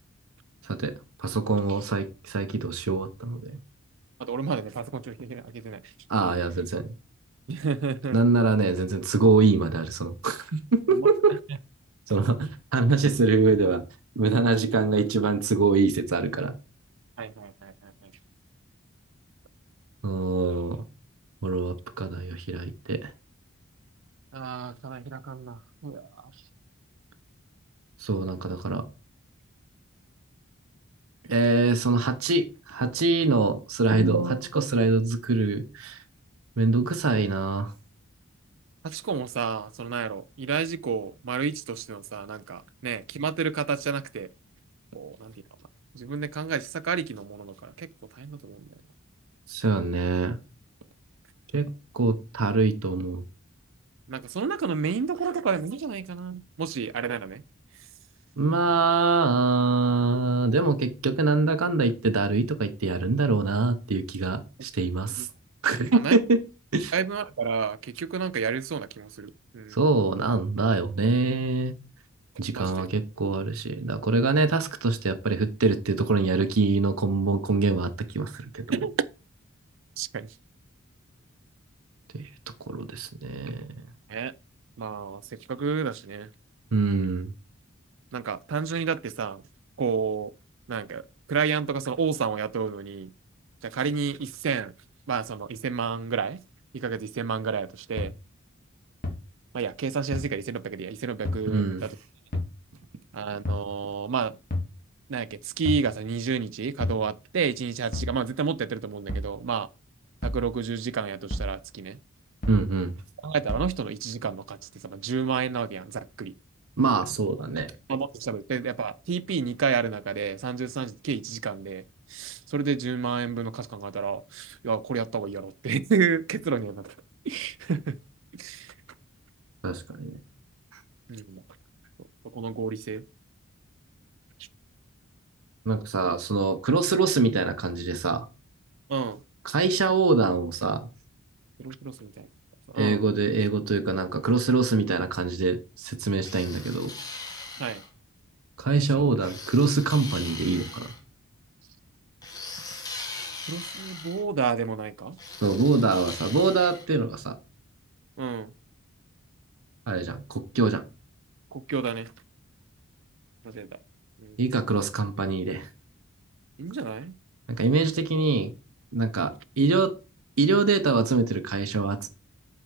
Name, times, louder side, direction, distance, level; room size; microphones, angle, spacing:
voice 1, 1.2-3.6 6.1-6.9 8.1-10.6 10.9-11.4 12.1-13.9 14.2-16.5 20.0-20.8 21.4-23.1 28.0-28.8 31.3-36.0 36.6-37.7 49.5-50.4 51.5-53.2 58.4-65.3 65.6-66.4 66.7-66.9 69.7-71.8 72.4-78.8 82.1-82.3 82.7-83.8 86.7-87.3 101.5-101.9 112.5-112.9 116.8-117.7 129.6-130.2 135.7-138.3 139.4-140.9 142.8-146.9 148.6-150.9 155.4-157.4 159.9-160.8 164.4-165.7 167.6-168.5 168.9-169.9 170.4-172.1, right 3 dB, 90° right, 0.8 m, -24 dB
voice 2, 4.2-5.8 7.5-8.2 10.9-11.4 17.2-18.1 24.3-26.1 38.8-44.3 44.9-45.3 45.9-47.9 48.2-48.6 54.1-57.4 65.2-65.3 65.9-66.2 66.9-69.8 72.5-72.9 78.7-79.1 80.0-80.3 84.1-84.3 84.8-85.2 85.5-86.3 88.1-89.4 89.8-90.3 90.7-93.1 93.6-94.7 95.1-96.4 96.7-98.1 99.5-102.0 103.1-104.3 105.1-109.7 110.2-112.0 113.2-114.6 114.8-116.3 117.9-121.8 122.1-126.9 127.3-127.9 128.3-128.7 131.1-131.4 132.3-133.0 136.0-136.2 138.9-139.2 141.6-142.3 142.7-143.0 147.6-147.8 148.8-149.1 153.5-155.2 158.2-158.5 161.5-162.1 163.4-163.7 164.2-164.4 166.6-167.1, right 6 dB, 65° right, 0.4 m, -30 dB
sound 1, 98.0-98.1 99.0-99.1 100.1-100.2 101.3-101.4 102.3-102.5 103.5-103.7 104.5-104.7 105.7-105.9 106.8-107.0 107.9-108.2 109.1-109.3 110.2-110.4 111.3-111.5 112.4-112.7 113.5-113.7, left 1 dB, 40° left, 2.2 m, -29 dB
sound 2, 146.2-147.9 149.2-151.0 152.2-154.2 155.2-156.8, left 3 dB, 15° left, 1.3 m, -39 dB
7.9 x 4.7 x 4.9 m
head